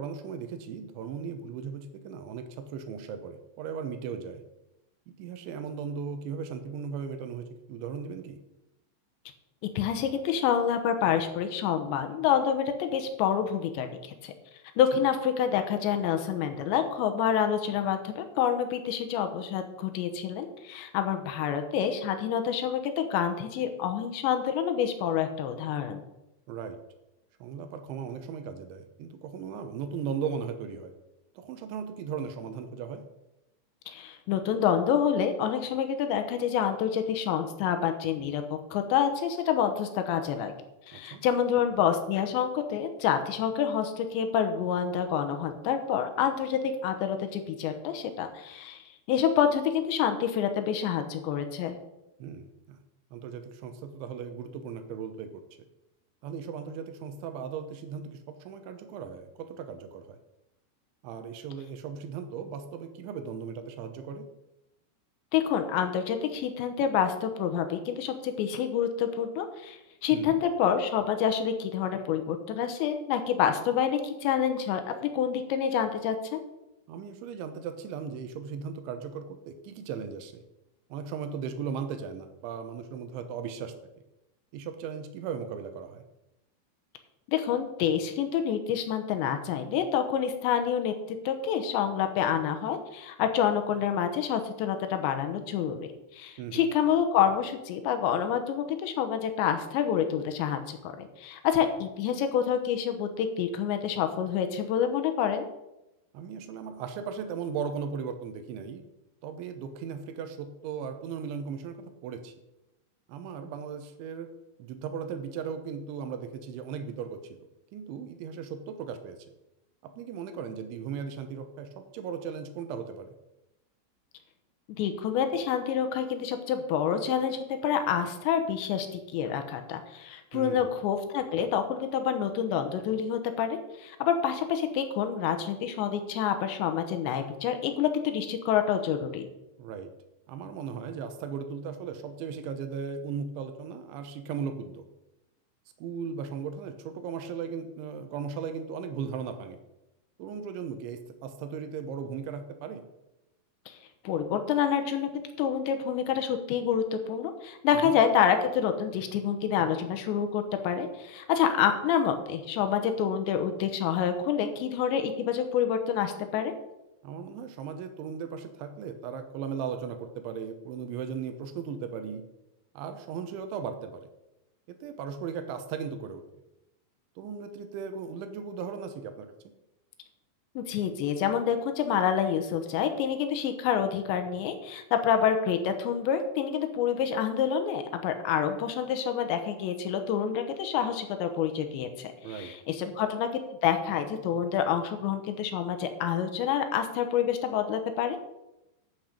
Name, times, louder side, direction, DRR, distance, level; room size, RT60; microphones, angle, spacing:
voice 1, 0.0-4.4 5.1-8.4 26.5-26.8 27.4-30.9 31.4-33.0 40.9-41.3 52.2-52.8 53.1-55.4 56.2-60.2 61.0-64.3 70.1-70.4 76.9-80.4 80.9-83.7 84.5-86.0 96.4-96.7 106.1-108.8 109.2-112.3 113.1-114.3 114.6-117.4 117.7-119.2 119.8-123.1 130.3-130.7 139.6-139.9 140.3-144.9 145.8-149.6 150.2-152.8 157.7-157.9 167.0-172.2 172.7-174.1 174.7-176.2 177.2-179.3 192.2-192.5, right 6 dB, 90° right, 8 dB, 3.4 m, -37 dB
voice 2, 9.8-14.3 14.8-26.0 33.9-40.5 40.9-48.8 49.1-51.8 65.3-76.4 87.3-105.4 124.8-139.3 153.7-153.8 154.0-166.5 180.6-198.2, left 8 dB, 80° left, 7 dB, 3.1 m, -28 dB
12.0 x 5.9 x 6.6 m, 0.92 s
omnidirectional pair, 5.3 m